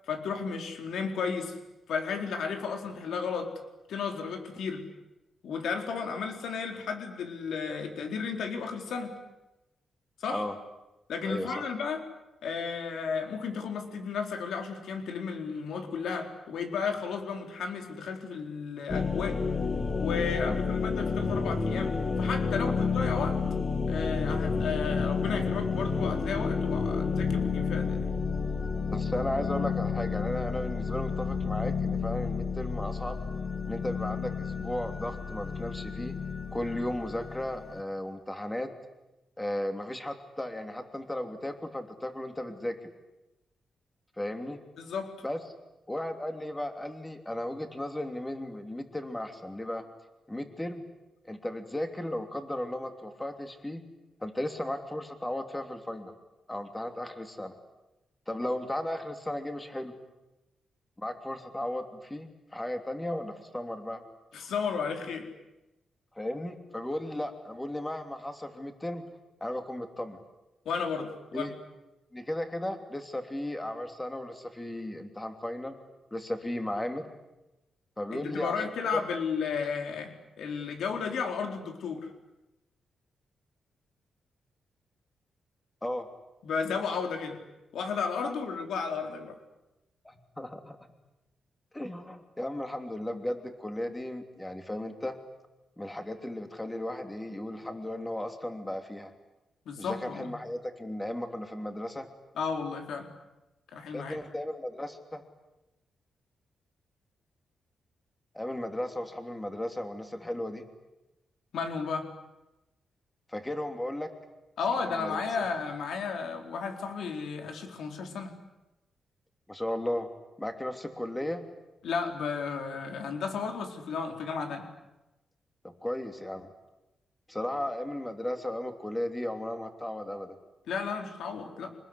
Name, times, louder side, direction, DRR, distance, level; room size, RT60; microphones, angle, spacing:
voice 1, 0.1-1.5 1.9-3.5 3.9-4.9 5.4-9.1 10.2-10.4 11.1-12.0 12.4-19.4 20.0-23.4 23.9-28.1 44.8-45.1 64.3-65.3 70.6-71.5 78.1-82.1 86.4-87.4 87.7-89.4 99.7-100.3 102.4-103.1 103.7-104.2 111.5-112.1 114.6-118.3 121.8-124.7 130.7-131.7, left 5 dB, 85° left, 4 dB, 4.3 m, -33 dB
voice 2, 11.3-11.6 20.5-20.6 28.9-33.2 33.7-36.2 36.5-38.7 39.4-42.9 44.2-44.6 45.2-45.4 45.9-49.8 50.3-50.8 51.3-53.8 54.2-56.1 56.5-57.5 58.3-59.9 61.0-64.0 66.1-69.0 69.4-70.2 71.3-71.5 72.1-75.8 76.1-77.1 78.0-78.6 78.9-79.0 85.8-86.1 88.2-88.3 90.0-90.9 91.7-95.2 95.8-99.1 99.8-102.1 103.9-105.2 108.3-110.7 113.3-114.1 114.7-115.4 119.5-120.1 120.4-121.5 125.6-126.5 127.3-130.4, left 1 dB, 10° left, 6 dB, 3.1 m, -35 dB
sound 1, 18.9-37.8, left 5 dB, 30° left, 2.2 m, -30 dB
26.0 x 20.5 x 10.0 m, 0.99 s
cardioid pair, 115°, 0 cm